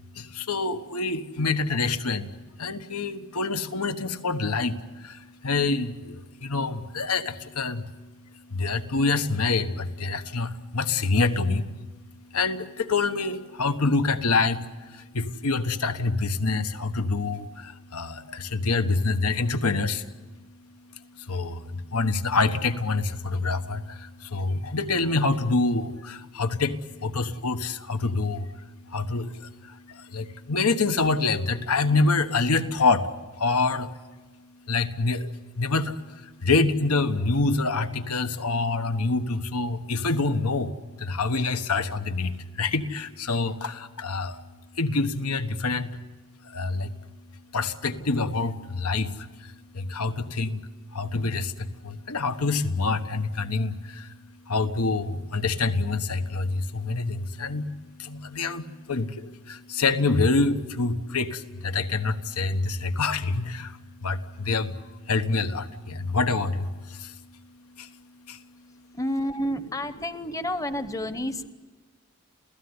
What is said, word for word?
So we met at a restaurant, and he told me so many things about life. Hey, you know, uh, actu- uh, they are two years married, but they are actually not much senior to me. And they told me how to look at life, if you want to start any business, how to do. Uh, actually, their business, they're entrepreneurs. So one is the architect, one is a photographer. So they tell me how to do, how to take photo shoots, how to do, how to uh, like many things about life that I've never earlier thought or like ne- never read in the news or articles or on YouTube. So if I don't know, then how will I search on the net, right? So uh, it gives me a different uh, like perspective about life, like how to think, how to be respectful, and how to be smart and cunning, how to understand human psychology, so many things. And they have like, said me very few tricks that I cannot say in this recording, but they have helped me a lot. Yeah. What about you? Mm, I think, you know, when a journey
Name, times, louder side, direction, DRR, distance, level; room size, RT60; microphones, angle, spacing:
voice 1, 0.4-2.3 2.6-4.7 5.4-5.9 6.4-7.8 8.5-11.6 12.3-14.6 15.1-20.0 21.3-21.6 21.9-23.8 24.3-26.7 27.0-28.4 28.9-29.3 30.1-33.0 33.4-33.9 34.7-35.3 35.6-35.9 36.4-40.7 41.0-42.3 42.6-44.3 44.8-45.9 46.5-46.9 47.5-49.1 49.8-50.6 50.9-51.5 51.8-53.7 54.5-57.6 58.1-58.6 58.9-59.1 59.5-63.7 64.0-64.7 65.1-66.7, left 3 dB, 85° left, 9 dB, 1.3 m, -26 dB
voice 2, 68.9-71.5, left 1 dB, 15° left, 11 dB, 0.8 m, -30 dB
29.0 x 16.5 x 9.7 m, 1.3 s
head